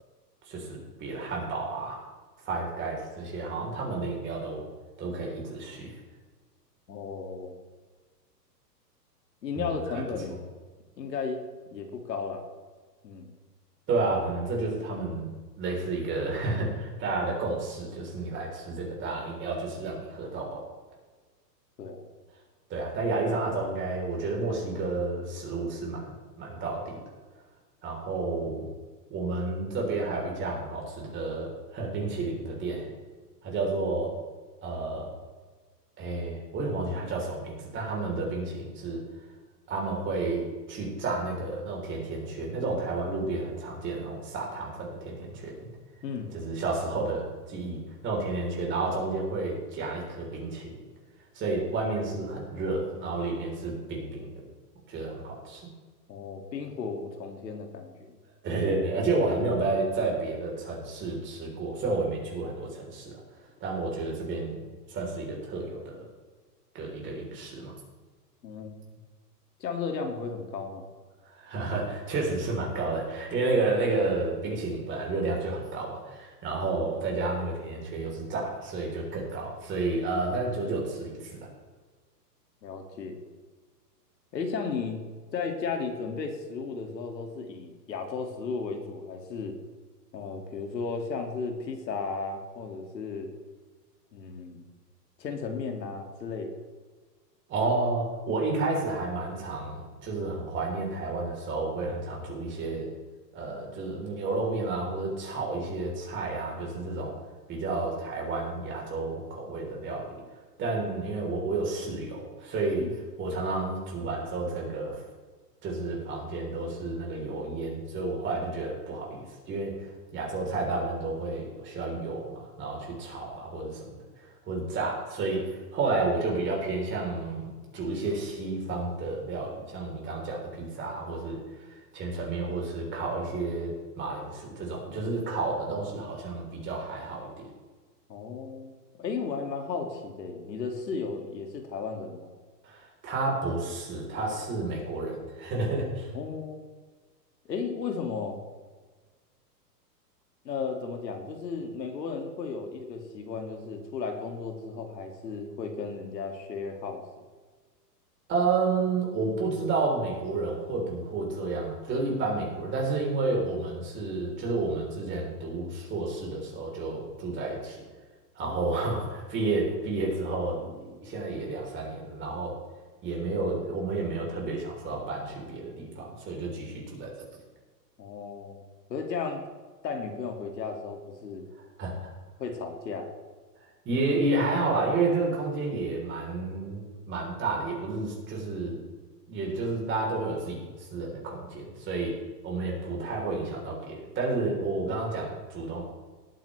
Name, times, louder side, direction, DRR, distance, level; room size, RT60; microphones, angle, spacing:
voice 1, 0.4-2.1 2.4-4.7 5.0-5.9 9.5-10.0 13.9-15.3 15.6-20.6 22.7-27.0 27.8-28.7 29.1-32.9 33.4-34.2 34.6-35.1 36.0-39.0 39.7-45.5 46.3-50.8 51.3-54.5 54.9-55.6 58.4-63.2 63.6-64.6 64.9-66.1 66.7-67.7 71.3-81.5 97.5-102.9 103.3-107.1 107.5-110.2 110.6-112.9 113.2-115.0 115.6-124.0 124.5-131.4 131.9-137.3 142.6-146.1 158.3-167.8 168.4-172.6 173.0-177.1 181.8-182.0 183.9-188.8 189.3-192.2 192.4-195.8, right 3 dB, 25° right, -2 dB, 3.8 m, -31 dB
voice 2, 6.9-7.6 9.4-10.4 11.0-11.4 11.7-12.4 13.0-13.3 21.8-22.0 28.1-28.2 46.0-46.3 56.1-58.1 68.4-68.8 69.6-70.9 82.6-83.2 84.3-85.0 85.3-89.6 90.1-93.3 94.1-94.7 95.2-96.5 98.3-98.5 112.8-112.9 138.1-138.7 139.0-142.3 146.1-146.6 147.4-148.4 150.4-157.0 168.4-168.8 178.0-178.6 178.9-179.4 179.8-181.5 182.4-183.1, left 5 dB, 80° left, 4 dB, 2.4 m, -34 dB
18.5 x 9.2 x 3.3 m, 1.4 s
hypercardioid pair, 145°, 50 cm